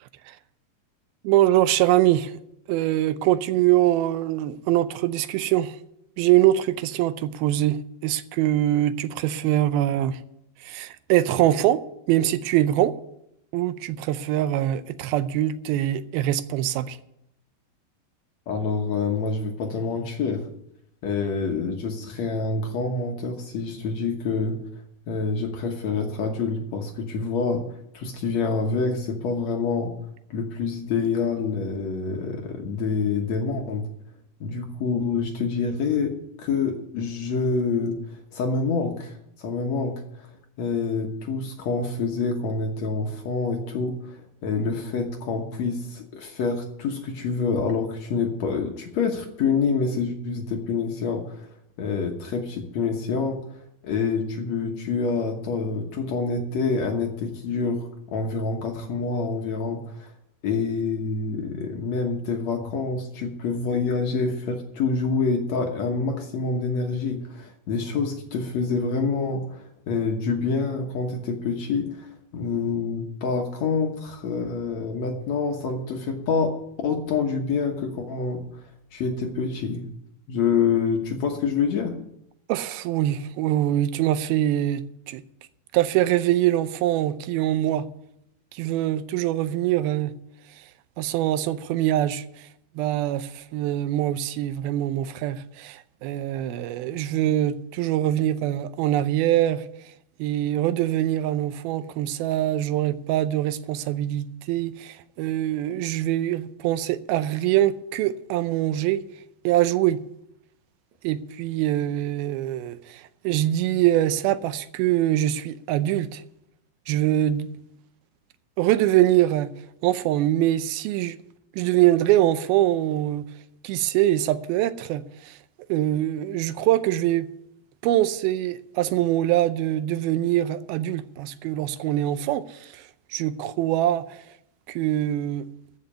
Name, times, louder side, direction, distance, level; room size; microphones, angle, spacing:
voice 1, 1.2-2.3 2.7-5.8 6.2-10.2 10.6-11.8 12.1-13.0 13.5-17.0 82.5-85.2 85.7-87.9 88.5-90.1 91.0-92.5 92.8-99.7 100.2-109.0 109.4-110.0 111.0-116.2 116.9-117.5 118.6-119.5 119.8-121.2 121.5-123.3 123.6-125.4 125.7-127.3 127.8-134.2 134.7-135.5, right 13 dB, 85° right, 2.5 m, -23 dB
voice 2, 18.5-20.4 21.0-24.5 25.1-27.6 27.9-29.9 30.3-33.8 34.4-36.1 36.4-38.0 38.3-40.0 40.6-51.5 51.8-53.4 53.8-60.1 60.4-76.5 76.8-78.4 78.9-79.8 80.3-81.9, left 4 dB, 60° left, 2.0 m, -27 dB
14.0 x 5.9 x 8.8 m
omnidirectional pair, 4.2 m